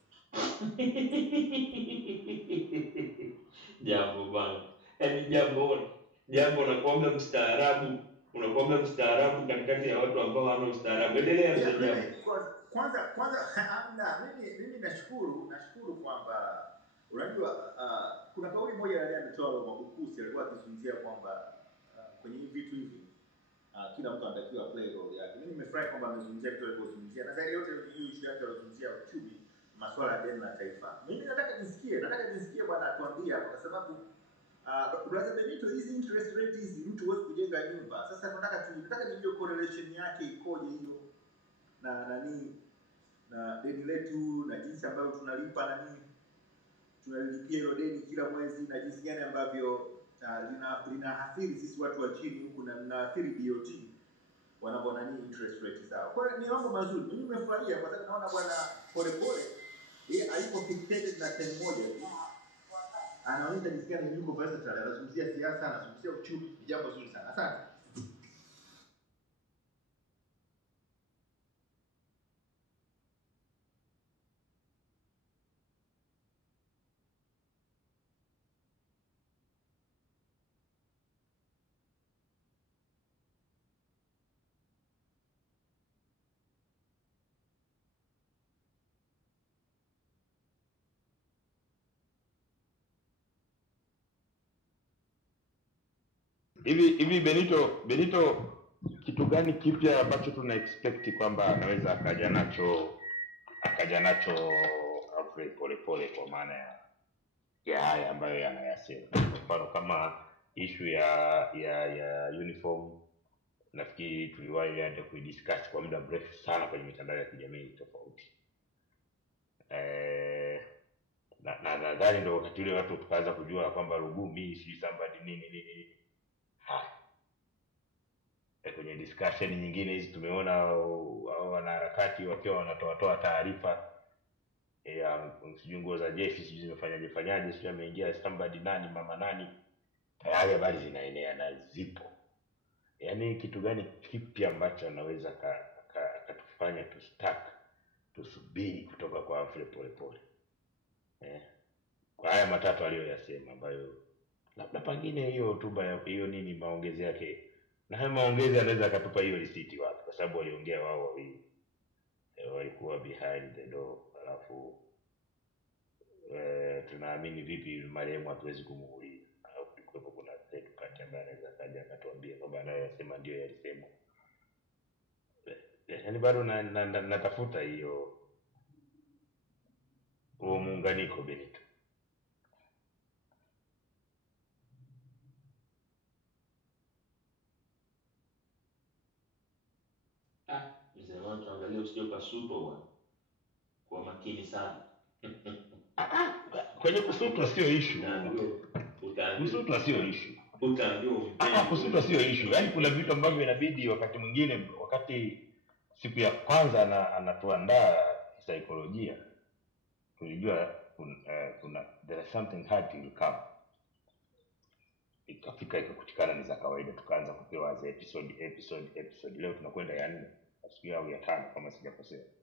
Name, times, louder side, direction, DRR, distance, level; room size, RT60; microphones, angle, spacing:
voice 1, 0.3-3.0 3.5-4.6 5.0-5.8 6.3-7.9 8.3-12.0 190.5-190.6 190.9-192.7 193.9-194.7 198.0-198.5 199.2-199.5 200.6-202.2, equal, 40° right, -3 dB, 3.1 m, -31 dB
voice 2, 11.5-12.4 12.7-16.6 17.1-21.6 21.9-23.0 23.7-29.4 29.7-34.0 34.6-41.0 41.8-42.5 43.3-46.0 47.1-49.8 50.2-53.8 54.6-67.5 67.8-68.8, right 1 dB, 65° right, -3 dB, 3.1 m, -37 dB
voice 3, 96.6-98.6 99.0-106.8 107.7-110.1 110.6-112.9 113.7-118.1 119.7-120.7 121.4-125.8 126.6-126.9 128.6-133.8 134.9-139.5 140.2-142.1 143.0-145.6 145.9-146.2 146.5-146.8 147.2-147.3 148.2-150.1 151.2-151.4 152.2-153.9 154.6-157.4 157.9-161.3 162.4-164.7 166.2-169.2 169.4-169.6 170.2-173.9 175.5-175.6 175.9-178.1 180.4-181.5 196.0-198.4 198.7-198.8 199.4-200.3 201.4-205.3 206.0-208.2 208.5-209.2 210.2-210.7 211.0-213.4 215.4-220.3 220.8-222.2, left 2 dB, 30° left, 6 dB, 0.7 m, -32 dB
6.4 x 6.0 x 6.7 m, 0.64 s
head